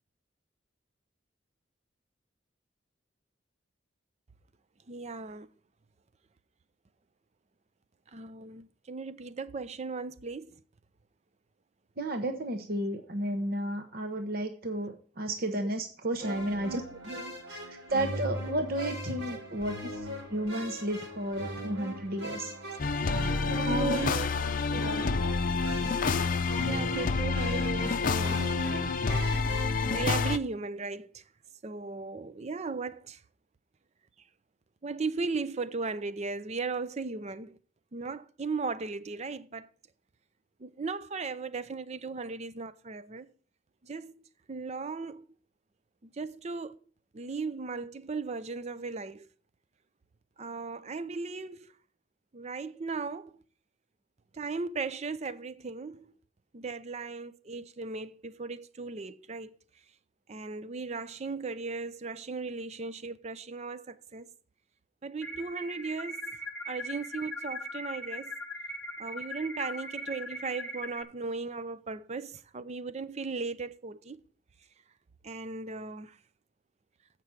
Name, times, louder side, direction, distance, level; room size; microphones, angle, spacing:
voice 1, 4.9-5.5 8.1-10.6 16.7-17.4 19.3-19.4 21.5-21.6 23.4-24.3 24.7-25.2 26.6-28.6 28.9-29.4 29.9-31.2 31.6-33.2 34.8-37.6 37.9-39.7 40.6-43.3 43.8-45.3 46.0-46.8 47.1-49.3 50.4-51.8 52.3-53.4 54.3-56.1 56.5-59.6 60.3-64.3 65.0-66.4 66.7-68.3 69.0-74.2 75.2-76.2, right 4 dB, 35° right, 0.5 m, -37 dB
voice 2, 12.0-16.8 17.5-20.0 20.3-22.5 23.6-24.0, right 1 dB, 50° right, 1.0 m, -32 dB
sound 1, 16.2-29.9, equal, 80° right, 4.4 m, -39 dB
sound 2, 22.8-30.4, left 4 dB, 45° left, 0.6 m, -28 dB
sound 3, 65.2-71.0, equal, 10° left, 0.9 m, -39 dB
8.2 x 5.9 x 7.4 m
head